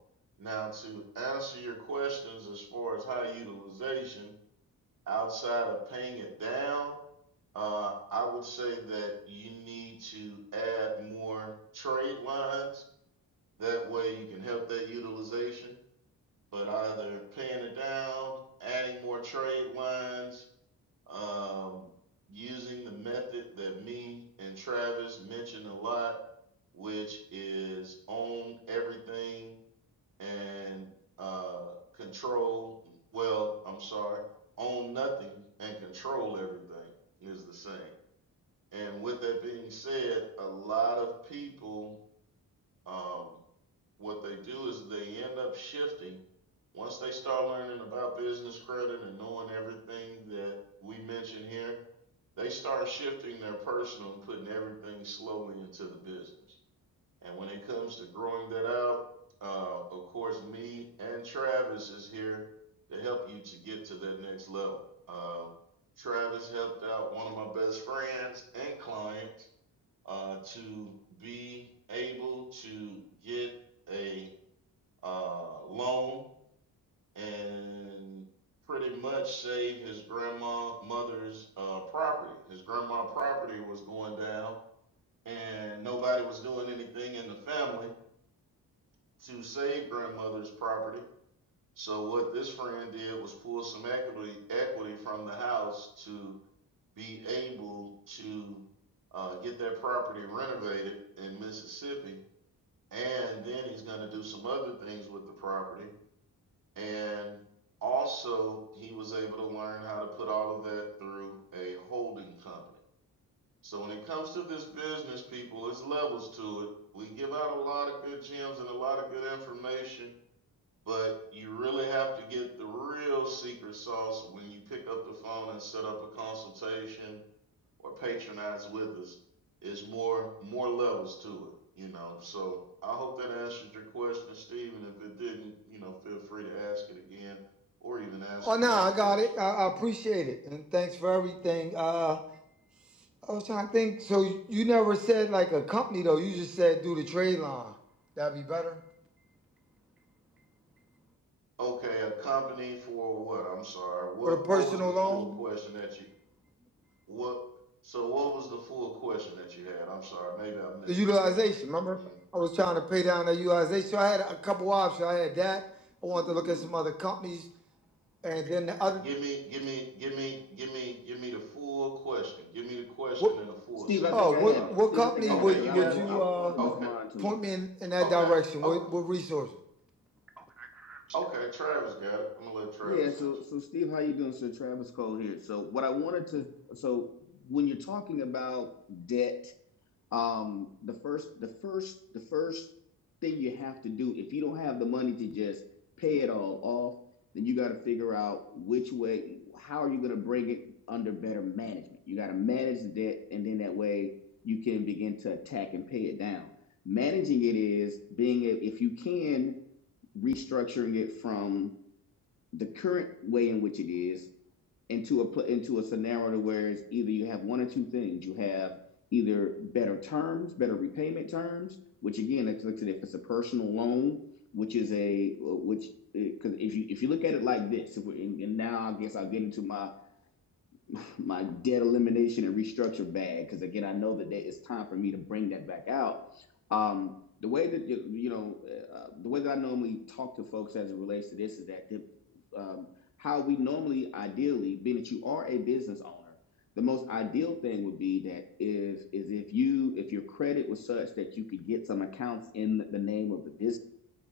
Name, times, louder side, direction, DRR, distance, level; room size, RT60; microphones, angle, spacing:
voice 1, 0.4-4.3 5.1-7.0 7.5-12.8 13.6-15.8 16.5-20.4 21.1-21.9 22.3-26.1 26.7-29.6 30.2-30.9 31.2-34.2 34.6-36.9 37.2-37.9 38.7-42.0 42.9-43.4 44.0-46.2 46.7-50.5 50.8-51.8 52.4-56.3 57.2-59.0 59.4-62.4 62.9-64.8 65.1-65.5 66.0-69.5 70.0-70.9 71.2-73.5 73.9-74.3 75.0-76.3 77.1-78.2 78.7-84.5 85.2-87.9 89.2-91.0 91.8-96.3 97.0-98.6 99.1-102.2 102.9-105.9 106.8-107.4 107.8-112.6 113.6-116.7 116.9-120.1 120.9-127.2 127.8-129.2 129.6-137.4 137.8-139.2 151.6-156.1 157.1-157.4 157.8-161.3 162.0-162.2 169.0-174.7 175.3-176.2 176.6-176.9 178.0-178.3 178.6-178.7 181.1-183.3, right 3 dB, 60° right, 2 dB, 1.6 m, -36 dB
voice 2, 138.4-142.2 143.2-147.7 148.2-148.8 154.3-155.4 160.9-162.0 162.3-165.6 166.0-167.5 168.2-169.0 173.2-173.3 174.1-176.6 177.2-179.6 180.4-181.0, right 1 dB, 5° right, 6 dB, 0.4 m, -28 dB
voice 3, 166.1-166.7 173.9-177.4 182.8-187.0 187.4-189.5 190.1-192.7 193.2-195.6 196.0-196.9 197.3-204.1 204.4-206.5 206.9-209.6 210.1-211.7 212.5-214.3 214.9-218.8 219.1-221.8 222.0-224.2 224.5-225.9 226.1-229.9 230.9-236.4 236.7-237.1 237.4-242.0 242.5-242.9 243.2-246.3 246.8-253.8, left 7 dB, 50° left, 10 dB, 0.6 m, -32 dB
8.0 x 7.5 x 2.5 m, 0.71 s
wide cardioid pair, 105°, 37 cm